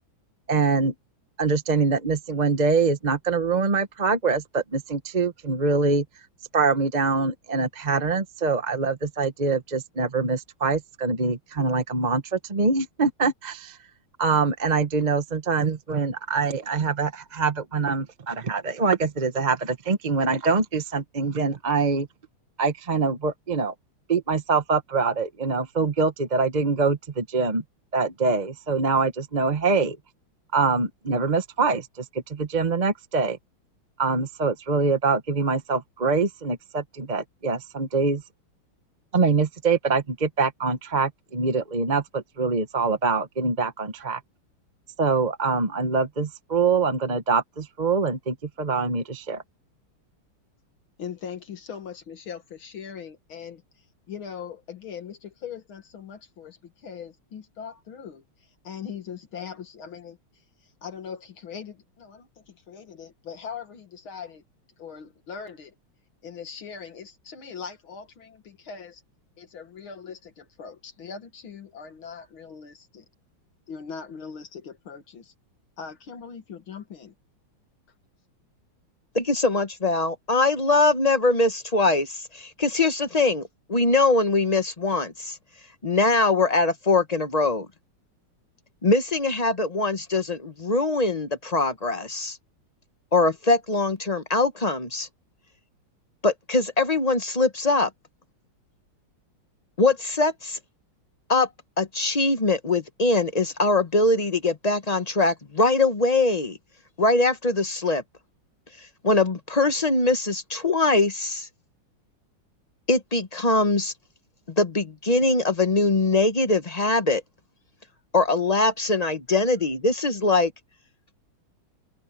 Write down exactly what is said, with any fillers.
and understanding that missing one day is not going to ruin my progress, but missing two can really spiral me down in a pattern. So I love this idea of just never miss twice. It's going to be kind of like a mantra to me. um, and I do know sometimes when I, I have a habit when I'm not a habit, well, I guess it is a habit of thinking when I don't do something, then I, I kind of, you know, beat myself up about it, you know, feel guilty that I didn't go to the gym that day. So now I just know, hey, um, never miss twice, just get to the gym the next day. Um, so it's really about giving myself grace and accepting that, yes, some days I may miss a day, but I can get back on track immediately. And that's what's really it's all about, getting back on track. So um, I love this rule. I'm going to adopt this rule. And thank you for allowing me to share. And thank you so much, Michelle, for sharing. And, you know, again, Mister Clear has done so much for us because he's thought through and he's established, I mean, I don't know if he created, no, I don't think he created it, but however he decided or learned it in this sharing, it's to me life altering because it's a realistic approach. The other two are not realistic. They're not realistic approaches. Uh, Kimberly, if you'll jump in. Thank you so much, Val. I love never miss twice because here's the thing. We know when we miss once, now we're at a fork in a road. Missing a habit once doesn't ruin the progress or affect long-term outcomes, but because everyone slips up. What sets up achievement within is our ability to get back on track right away, right after the slip. When a person misses twice, it becomes the beginning of a new negative habit or a lapse in identity. This is like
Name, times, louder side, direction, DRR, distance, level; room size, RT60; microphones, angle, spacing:
voice 1, 0.5-0.9 1.4-6.0 6.5-13.8 14.2-22.1 22.6-23.7 24.1-27.6 27.9-30.0 30.5-33.4 34.0-38.2 39.1-44.2 45.0-49.4, right 4 dB, 30° right, 0.9 m, -24 dB
voice 2, 51.0-53.6 54.1-58.2 58.6-60.2 60.6-64.4 64.8-65.7 66.2-69.0 69.4-73.0 73.7-75.3 75.8-77.1, left 7 dB, 75° left, 2.5 m, -40 dB
voice 3, 79.1-85.4 85.8-87.7 88.8-92.4 93.1-95.1 96.2-97.9 99.8-100.6 101.3-101.5 101.8-106.6 107.0-108.0 108.8-111.5 112.9-113.9 114.6-117.2 118.1-120.5, left 3 dB, 30° left, 0.7 m, -22 dB
open air
omnidirectional pair, 2.3 m